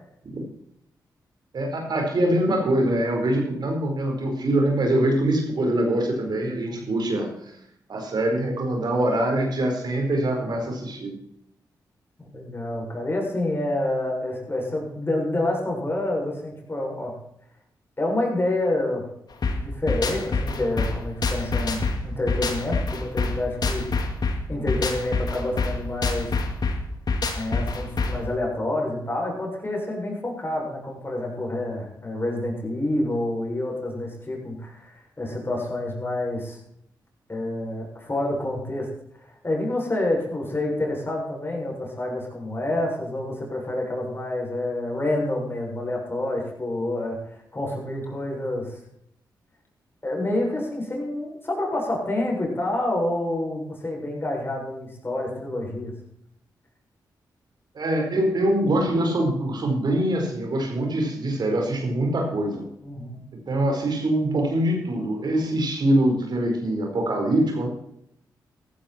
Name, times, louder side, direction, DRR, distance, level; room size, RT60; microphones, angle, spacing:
voice 1, 1.5-7.5 7.9-11.1 57.7-62.6 63.5-67.7, right 1 dB, 60° right, 1 dB, 4.6 m, -24 dB
voice 2, 12.2-17.2 18.0-19.1 19.5-23.9 24.5-26.3 27.3-36.6 37.3-38.9 39.4-48.8 50.0-55.9 62.8-63.2, left 1 dB, 30° left, -1 dB, 7.0 m, -28 dB
sound 1, 19.4-28.3, left 3 dB, 55° left, 2.4 m, -26 dB
14.5 x 12.5 x 4.5 m, 0.74 s
cardioid pair, 55°, 8 cm